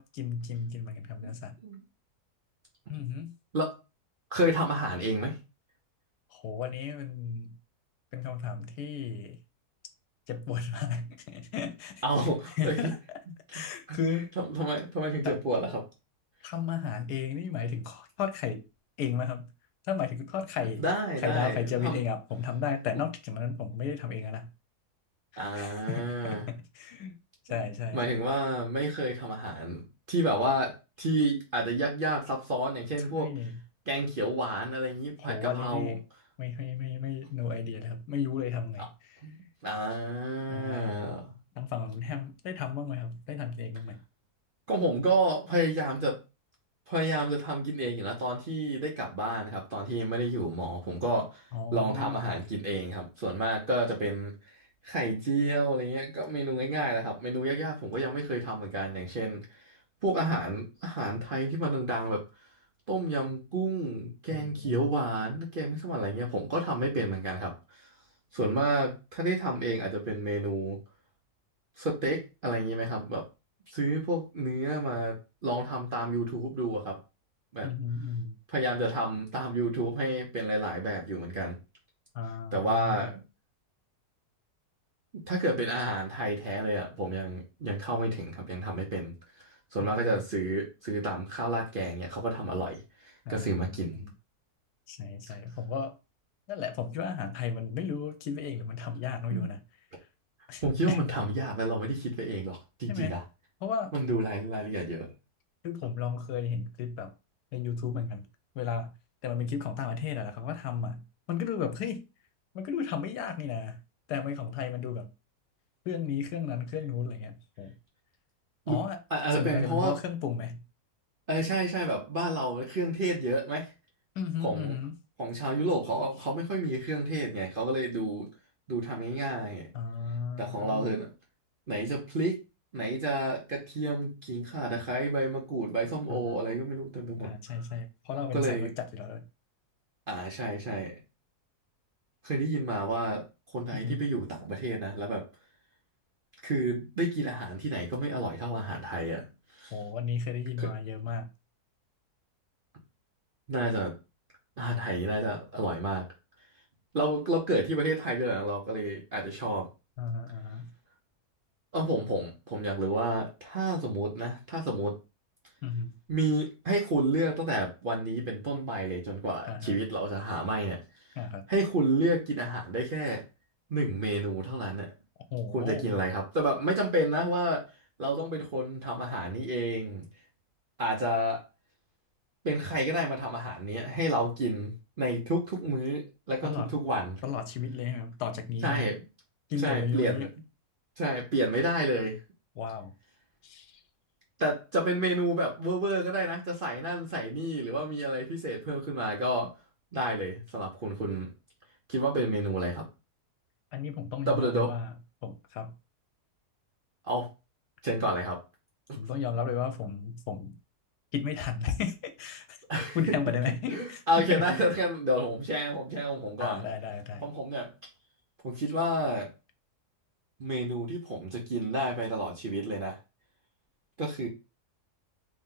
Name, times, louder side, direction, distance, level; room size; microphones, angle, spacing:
voice 1, 0.0-1.6 2.9-3.3 6.3-7.6 8.1-9.4 10.3-12.0 12.6-13.0 13.5-14.3 15.2-15.4 16.4-18.6 19.0-19.5 19.9-20.9 21.2-24.5 25.3-27.2 27.5-28.2 33.0-33.6 35.2-36.0 36.4-39.2 40.5-41.2 41.6-44.0 51.5-52.4 64.3-64.9 77.6-78.4 82.1-83.1 89.8-90.2 93.3-94.1 94.9-96.0 96.5-99.6 100.5-101.0 102.9-103.1 103.6-103.9 105.6-107.1 107.5-108.3 108.6-108.9 109.2-112.0 112.5-113.8 114.1-115.1 115.9-117.7 118.7-119.0 119.3-120.6 124.2-125.0 129.7-130.9 136.1-136.4 137.1-139.2 143.7-144.0 149.7-151.3 160.0-160.7 165.6-166.0 169.5-169.8 171.2-171.4 175.3-176.0 186.4-186.7 187.2-189.0 189.5-190.3 192.6-192.9 193.4-193.8 203.7-204.9 205.2-205.7 209.0-210.6 211.1-212.6 212.9-214.4 216.4-217.3, left 7 dB, 85° left, 1.2 m, -34 dB
voice 2, 4.3-5.4 12.0-12.9 13.9-14.0 14.4-15.8 16.8-16.9 20.8-22.0 25.4-26.5 27.5-27.6 27.9-33.3 33.9-36.0 39.2-41.3 44.7-46.2 46.9-51.4 51.7-54.6 54.8-59.8 60.0-62.2 62.9-67.9 68.3-70.8 71.8-73.3 73.7-77.0 77.5-77.7 78.5-81.6 82.5-83.2 85.1-94.0 99.3-99.5 100.6-103.2 103.9-105.1 118.7-118.8 119.1-120.0 121.3-123.7 124.4-124.7 125.2-128.3 128.7-129.7 130.4-131.1 131.7-132.4 132.7-137.6 138.3-138.7 140.1-141.0 142.2-145.3 146.4-149.3 149.5-149.7 150.6-150.7 153.5-153.9 154.6-156.1 156.9-159.7 161.7-164.9 166.1-170.8 171.5-173.2 173.7-174.9 175.5-177.7 178.0-180.1 180.8-181.4 182.4-187.2 188.6-189.0 189.6-190.3 191.0-192.2 194.4-199.5 199.9-201.3 201.9-202.8 204.3-204.7 207.1-207.3 207.8-208.4 208.9-209.0 212.7-213.1 213.7-216.7 217.2-217.7 218.4-219.3 220.4-223.0 224.0-224.3, right 1 dB, 50° right, 0.7 m, -30 dB
3.3 x 2.7 x 3.6 m
omnidirectional pair, 1.7 m